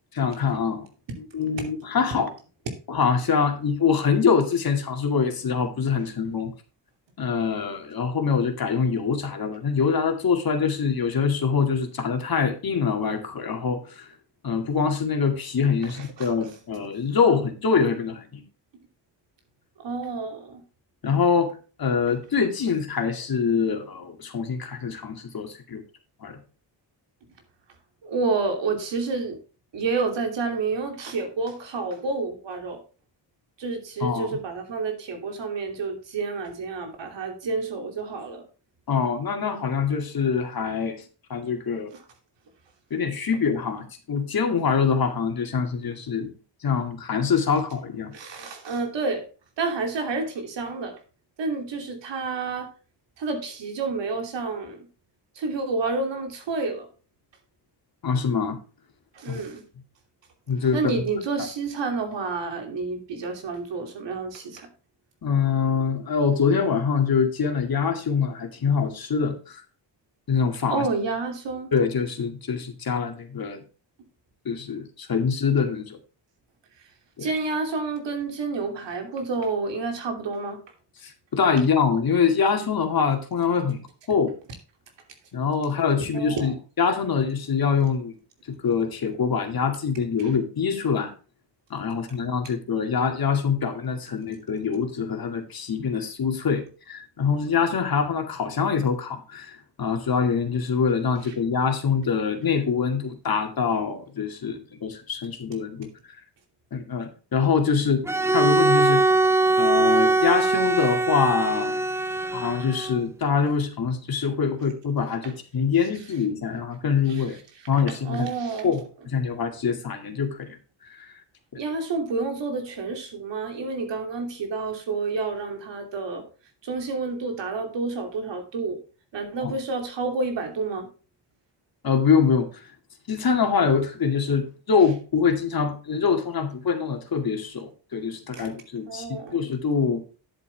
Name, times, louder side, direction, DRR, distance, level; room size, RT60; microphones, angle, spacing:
voice 1, 0.1-0.9 1.3-2.3 2.9-6.5 7.2-14.1 14.4-18.4 21.0-21.5 21.8-25.8 26.2-26.4 34.0-34.4 38.9-41.0 41.3-41.9 42.9-46.3 46.6-48.1 58.0-58.6 59.3-59.4 60.5-60.9 65.2-69.6 70.3-70.9 71.7-73.6 74.5-76.0 77.2-77.3 81.0-83.8 84.1-84.3 85.3-88.1 88.5-91.1 91.7-105.9 106.7-108.0 108.3-109.1 109.6-111.8 112.3-117.4 117.7-118.3 118.6-118.8 119.1-120.6 120.9-121.1 129.4-129.5 131.8-132.6 133.1-140.0, left 6 dB, 55° left, 5 dB, 2.3 m, -24 dB
voice 2, 15.8-16.3 19.8-20.6 28.0-29.4 29.7-32.8 33.6-38.4 48.1-49.2 49.6-50.9 51.4-52.7 53.2-54.9 55.3-56.9 59.1-59.6 60.7-64.7 70.7-71.7 77.2-80.6 86.1-86.6 115.2-115.3 117.1-117.2 117.9-118.7 121.5-126.2 126.6-128.8 129.1-130.9 138.4-138.5 138.9-139.4, right 4 dB, 80° right, 4 dB, 2.8 m, -29 dB
Bowed string instrument, 108.0-113.0, right 2 dB, 5° right, 0.3 m, -22 dB
10.0 x 8.2 x 3.4 m, 0.35 s
cardioid pair, 95°, 43 cm